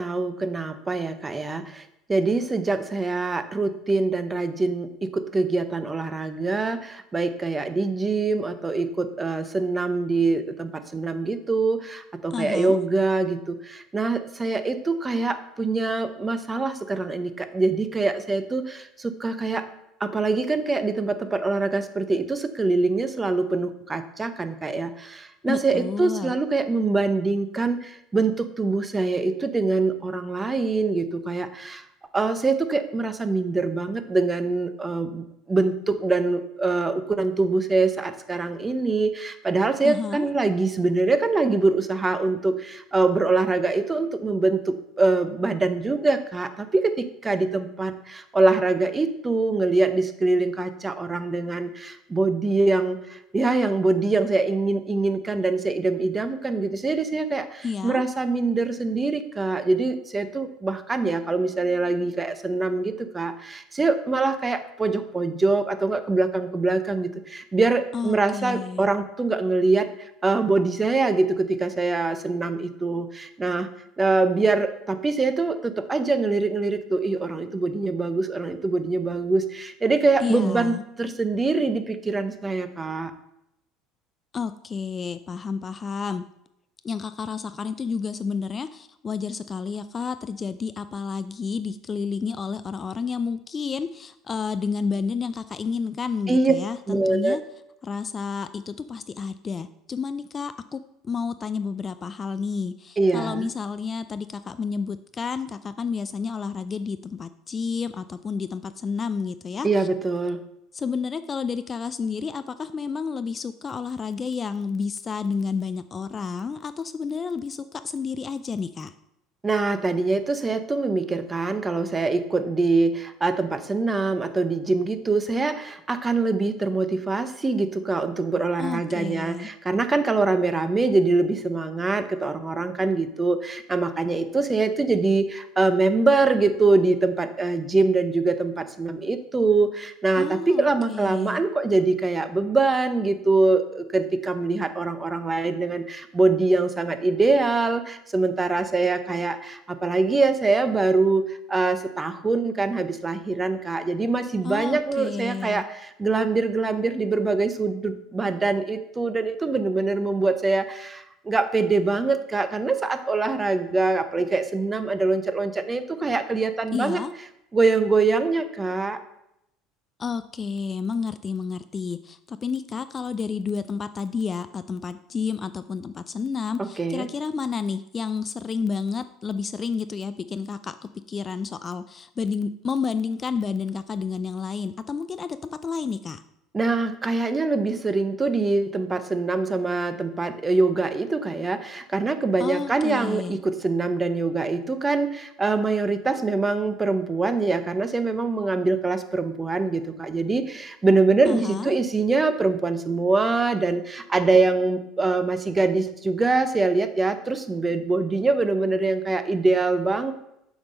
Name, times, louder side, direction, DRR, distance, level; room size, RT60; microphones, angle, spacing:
voice 1, 0.0-19.7 20.0-31.8 32.1-73.7 74.0-83.1 96.3-96.5 96.9-97.4 103.0-103.5 109.6-110.4 119.4-167.0 167.5-169.0 176.6-177.1 186.5-210.1, right 3 dB, 20° right, 11 dB, 0.6 m, -24 dB
voice 2, 12.3-12.8 25.4-26.4 39.8-40.3 57.6-58.0 67.9-68.9 80.2-80.8 84.3-86.2 86.8-97.4 97.8-109.9 110.7-118.9 128.6-129.5 140.2-141.4 154.4-155.6 166.7-167.1 170.0-186.2 192.4-193.4 201.3-201.7, left 5 dB, 30° left, 12 dB, 0.3 m, -30 dB
7.0 x 3.6 x 5.2 m, 0.81 s
supercardioid pair, 100°, 0 cm